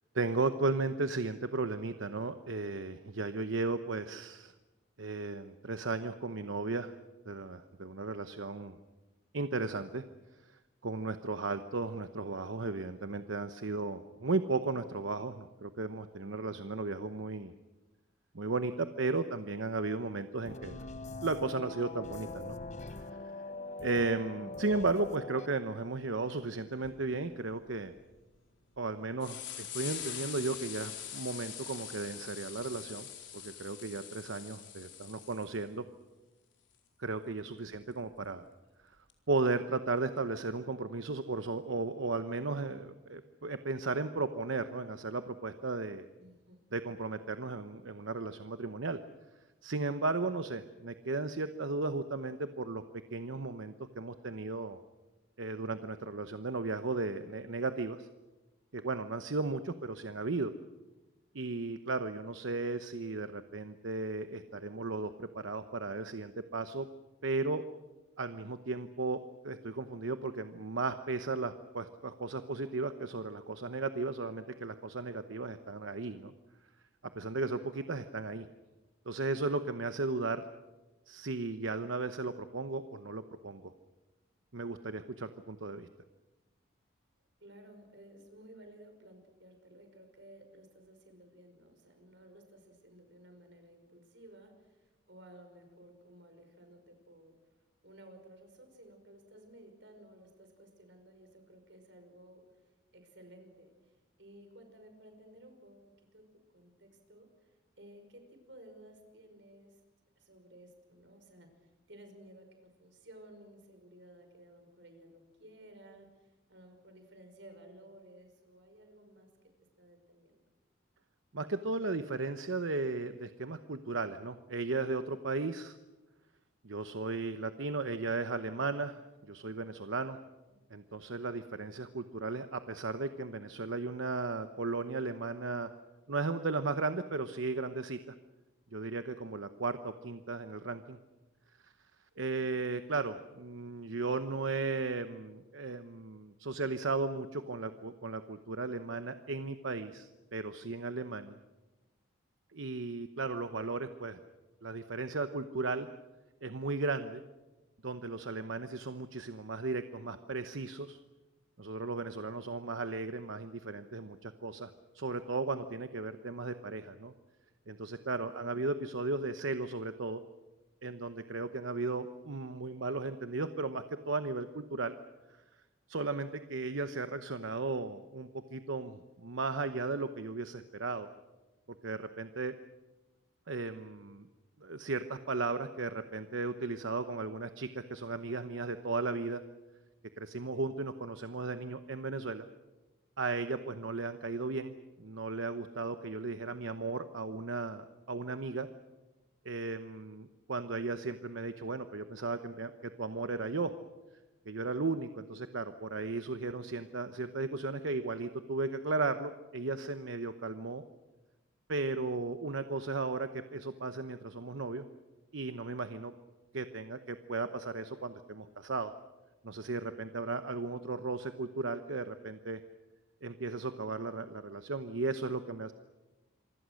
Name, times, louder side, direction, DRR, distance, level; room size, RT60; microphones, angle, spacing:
voice 1, 0.1-4.5 5.0-6.9 7.3-8.8 9.3-10.0 10.8-17.5 18.3-20.8 21.2-22.6 22.9-23.1 23.8-27.9 28.8-33.1 33.3-35.8 37.0-38.4 39.3-46.1 46.7-49.0 49.6-52.8 53.1-54.8 55.4-58.1 58.7-60.5 61.3-66.9 67.2-67.6 68.2-76.3 77.1-78.5 79.1-80.5 81.1-83.7 84.5-85.9 121.3-125.8 126.6-129.0 129.3-130.2 130.7-135.7 136.1-138.1 138.7-141.0 141.6-141.7 142.2-151.4 152.5-154.2 154.6-155.9 156.4-157.2 157.8-161.0 161.6-167.1 167.7-170.2 170.8-174.9 175.9-181.1 181.8-182.5 183.5-184.3 184.6-189.4 190.2-192.5 193.2-198.7 199.4-203.7 204.5-210.8 211.7-214.8 215.3-216.1 216.5-218.9 219.4-222.6 223.2-225.7, right 3 dB, 85° right, 10 dB, 0.9 m, -35 dB
sound 1, 20.5-25.5, left 2 dB, 35° left, 0.8 m, -42 dB
sound 2, 26.0-26.1 26.3-26.4 26.7-26.9 27.5-28.2 28.8-28.9 29.2-35.6 37.7-37.8 39.1-39.2, left 9 dB, 70° left, 4.4 m, -43 dB
voice 2, 46.2-46.6 87.4-97.3 97.8-102.4 102.9-103.7 104.2-106.2 106.5-109.8 110.2-111.5 111.9-119.3 119.8-120.4 130.5-130.6 168.3-168.6, right 1 dB, 65° right, 6 dB, 5.5 m, -56 dB
27.0 x 24.5 x 6.4 m, 1.1 s
head